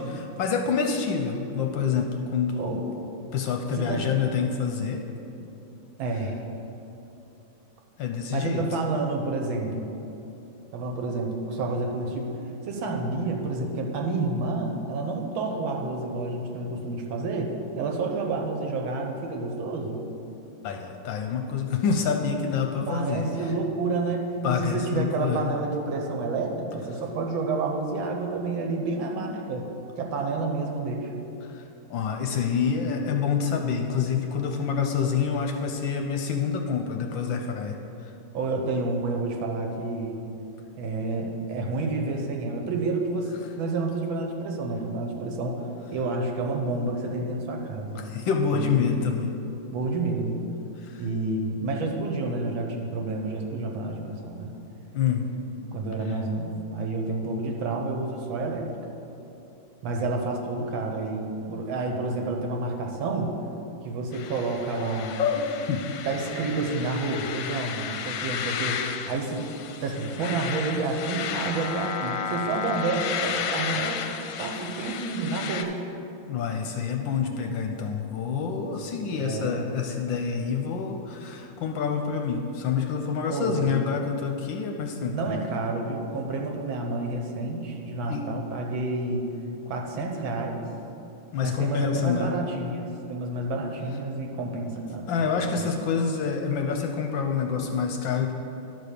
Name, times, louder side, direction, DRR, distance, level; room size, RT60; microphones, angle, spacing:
voice 1, 0.0-2.8 3.3-5.0 8.0-8.6 20.6-23.3 24.4-25.4 31.5-31.6 31.9-37.8 38.0-38.1 47.9-49.3 50.8-51.0 54.9-55.3 65.2-65.4 65.7-65.8 76.3-85.4 87.4-87.6 88.1-88.3 91.3-92.3 95.1-98.3, left 6 dB, 70° left, 3 dB, 1.2 m, -27 dB
voice 2, 3.7-4.1 6.0-6.3 8.3-9.8 10.7-12.3 12.6-20.0 22.9-29.7 30.0-31.2 38.3-40.2 40.8-48.0 48.5-48.8 49.7-50.3 51.0-54.5 55.5-58.7 59.8-63.3 63.8-65.2 66.0-68.8 69.1-69.5 69.8-74.0 74.4-75.8 79.2-79.6 83.3-83.7 85.0-89.3 89.7-90.6 91.4-95.8, right 3 dB, 70° right, 2 dB, 1.6 m, -29 dB
sound 1, 64.1-75.6, left 7 dB, 90° left, 1.5 m, -33 dB
11.5 x 4.2 x 6.7 m, 2.9 s
omnidirectional pair, 2.4 m